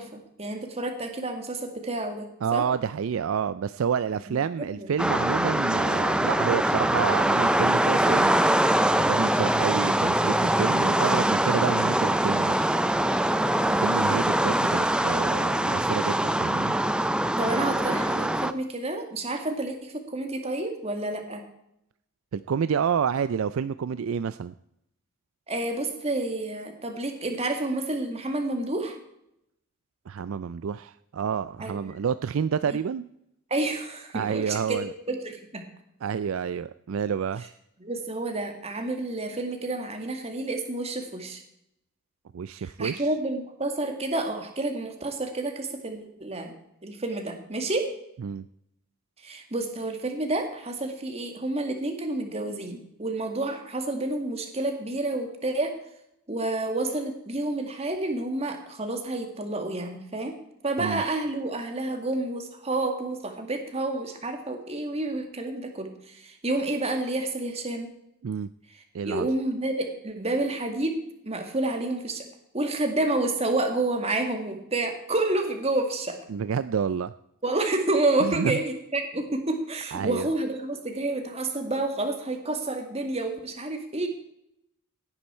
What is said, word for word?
يعني انت اتفرجت اكيد على المسلسل بتاعه ده، اه صح؟ دي حقيقة، اه بس هو الافلام الفيلم عموما هو بصراحة الفيلم اسوأ من ذا سيكو سيكو سيكو سيكو سيكو ده ملوش افلام، الفيلم ملوش افلام خالص بصراحة، مسيرة ضد الشرير. طب انا هقترح عليك فيلم كده، مش عارفه انت ليك في الكوميدي طيب ولا لا؟ في الكوميدي اه عادي، لو فيلم كوميدي ايه مثلا؟ آه بص، آه، طب ليك، انت عارف الممثل محمد ممدوح؟ محمد ممدوح، اه محمد م- ايوه. اللي هو التخين ده تقريبا. ايوه. ايوه مش هو كده. ده. ايوه ايوه، ماله بقى؟ بص هو ده عامل فيلم كده مع أمينة خليل اسمه وش في وش. وش في هحكي لك وش. بالمختصر كده، اه هحكي لك بالمختصر كده قصة ال- الفيلم ده، ماشي؟ مم. بص هو الفيلم ده حصل فيه ايه، هما الاتنين كانوا متجوزين والموضوع حصل بينهم مشكلة كبيرة وبتاع، ووصلت بيهم الحال ان هما خلاص هيتطلقوا يعني، فاهم؟ فبقى مم. اهله واهلها جم وصحابه وصاحبتها ومش عارفة وايه وايه والكلام ده كله. يوم ايه بقى اللي يحصل يا هشام؟ مم. ايه اللي حصل؟ يقوم باب باب الحديد مقفول عليهم في الشقة، والخدامة والسواق جوه معاهم وبتاع، كله في جوه في الشقة. بجد والله. والله هو المفروض جايين يتخانقوا. ايوه. واخوها ده خلاص جاي متعصب بقى وخلاص هيكسر الدنيا ومش عارف ايه.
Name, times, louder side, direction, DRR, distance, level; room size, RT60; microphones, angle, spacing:
voice 1, 0.0-2.6 4.3-4.9 17.4-21.4 25.5-29.0 31.6-32.0 32.7-32.8 33.5-35.6 37.8-41.4 42.6-46.5 46.8-47.9 49.2-55.7 56.3-60.3 60.6-67.9 69.1-71.0 71.2-72.3 72.5-76.2 77.4-84.1, right 2 dB, 30° right, 5 dB, 2.0 m, -29 dB
voice 2, 2.4-8.3 9.0-12.7 13.7-16.7 22.3-24.5 30.1-33.1 34.1-34.9 36.0-37.4 42.3-43.1 48.2-48.5 60.8-61.0 68.2-68.5 68.9-69.3 76.3-77.1 78.2-78.6 79.9-80.3, right 7 dB, 65° right, 15 dB, 0.4 m, -29 dB
sound 1, 5.0-18.5, right 1 dB, 5° right, 0.5 m, -23 dB
17.5 x 9.9 x 4.4 m, 0.80 s
head